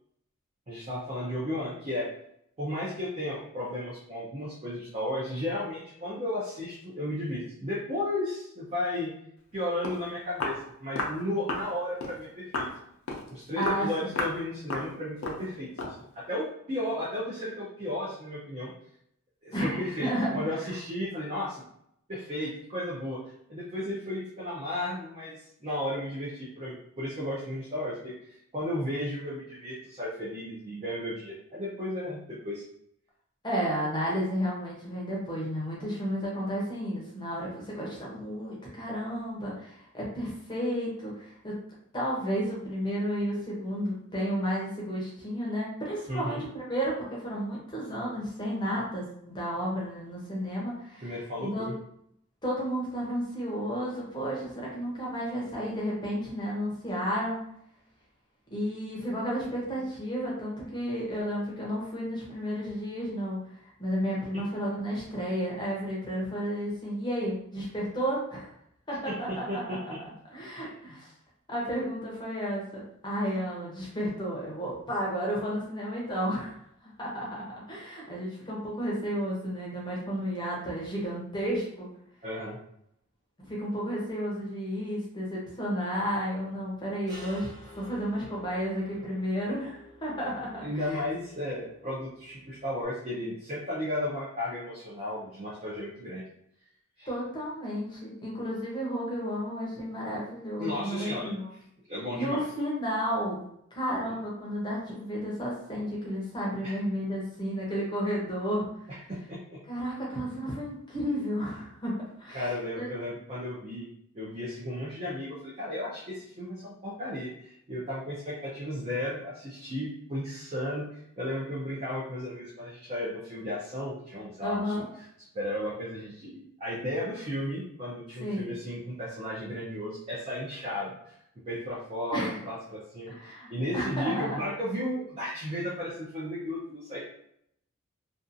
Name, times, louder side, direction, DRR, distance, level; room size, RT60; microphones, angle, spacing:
voice 1, 0.7-2.1 2.6-9.1 9.5-10.5 10.8-12.7 13.3-18.7 19.4-21.6 22.1-23.2 23.5-32.6 46.1-46.4 51.0-51.7 64.3-64.4 69.1-70.0 70.8-70.9 82.2-82.6 90.6-96.2 97.0-97.1 100.6-101.3 101.9-102.4 106.6-106.8 108.9-109.6 112.3-113.9 114.1-120.9 121.2-124.7 125.3-131.2 131.5-137.0, left 1 dB, 30° right, -7 dB, 0.5 m, -34 dB
Walk footsteps, 9.5-9.6 9.8-10.0 10.4-10.6 11.0-11.2 11.5-11.7 12.0-12.2 12.5-12.7 13.1-13.3 13.6-13.8 14.2-14.4 14.7-14.9 15.2-15.4 15.8-16.0, left 2 dB, 65° left, 0.5 m, -32 dB
voice 2, 13.6-14.2 19.5-20.8 33.4-41.6 41.9-51.7 52.4-57.4 58.5-63.4 63.8-68.5 68.9-69.9 70.3-71.1 71.5-76.6 76.8-81.9 83.5-87.5 87.8-91.0 97.1-101.5 102.1-103.4 103.7-108.7 109.7-112.5 112.8-112.9 124.4-124.9 128.2-128.5 132.1-132.4 133.1-134.3, equal, 20° left, -4 dB, 0.7 m, -32 dB
sound 1, 87.1-92.8, left 1 dB, 45° right, 1.0 m, -50 dB
2.5 x 2.4 x 2.5 m, 0.72 s
head